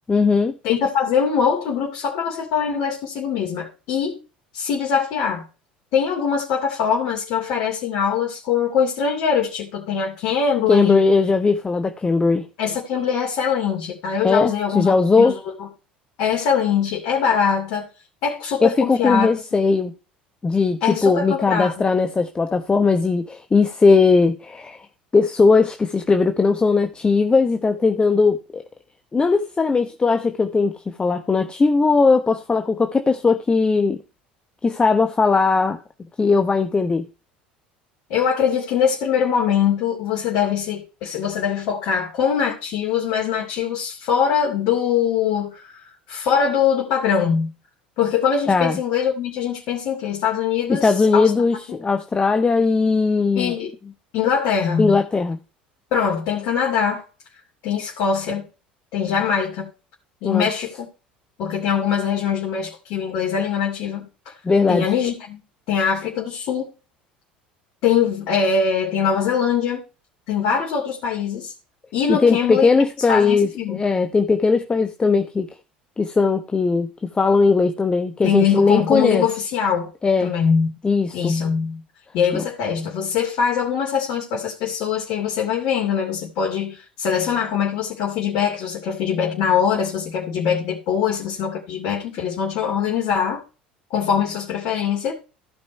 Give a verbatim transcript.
Uhum. Tenta fazer um outro grupo só para você falar inglês consigo mesma e se desafiar. Tem algumas plataformas que oferecem aulas com, com estrangeiros, tipo tem a Cambly. Cambly, eu já vi falar da Cambly. Essa Cambly é excelente, tá? Eu já É? usei Você alguns já usou? É excelente, é barata, é Eu super fico com confiável, receio de, é tipo, super me confiável. cadastrar nessas plataformas e, e ser pessoas que se inscreveram que não são nativas e tá tentando. Não necessariamente tu acha que eu tenho que falar com nativo ou eu posso falar com qualquer pessoa que, que saiba falar que eu vá entender. Eu acredito que nesse primeiro momento você deve se, você deve focar com nativos, mas nativos fora do fora do, do padrão. Porque quando a gente pensa em Tá. inglês, geralmente a gente pensa em quê? Estados Estados Unidos, Unidos, Austrália Austrália e e Inglaterra. Inglaterra. Pronto, tem Canadá, tem Escócia, tem Jamaica, tem Nossa, México, porque tem algumas regiões do México que o inglês é língua nativa. Tem a verdade. Nigéria, tem a África do Sul, tem, é, tem Nova Zelândia, tem vários outros países. E E no tem Cambly pequenos eles fazem esse países, filme. é, tem pequenos países também que, que são, que, que falam inglês também, que a Tem gente língua nem como, como língua conhece. oficial É, também. isso. Isso. E aí você testa. Você faz algumas sessões com essas pessoas que aí você vai vendo, né? Você pode selecionar como é que você quer o feedback, se você quer feedback na hora, se você quer feedback depois, se você não quer feedback, enfim, eles vão te organizar conforme suas preferências.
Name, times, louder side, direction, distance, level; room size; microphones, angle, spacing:
voice 1, 0.1-0.5 10.7-12.5 14.2-15.4 18.6-19.9 20.4-24.9 25.1-28.6 29.1-34.0 34.6-35.8 36.2-37.0 48.5-48.8 50.7-53.5 54.8-55.4 60.2-60.5 64.4-64.9 72.1-75.5 76.0-79.2 80.0-80.3 80.8-81.3 82.3-82.4, left 4 dB, 20° left, 1.0 m, -18 dB
voice 2, 0.6-4.1 4.5-5.4 5.9-11.0 12.6-15.3 16.2-17.9 18.2-19.3 20.8-21.8 38.1-47.5 48.0-51.3 51.7-51.8 53.3-53.7 54.1-55.0 55.9-57.0 57.6-58.5 58.9-59.7 60.2-60.9 61.4-64.1 64.7-65.4 65.7-66.7 67.8-69.8 70.3-71.5 71.9-72.7 73.1-73.8 78.2-79.9 80.2-80.7 81.1-81.8 82.1-93.4 93.9-95.1, left 7 dB, 50° left, 3.0 m, -22 dB
15.0 x 5.5 x 4.5 m
figure-of-eight pair, 65°, 5 cm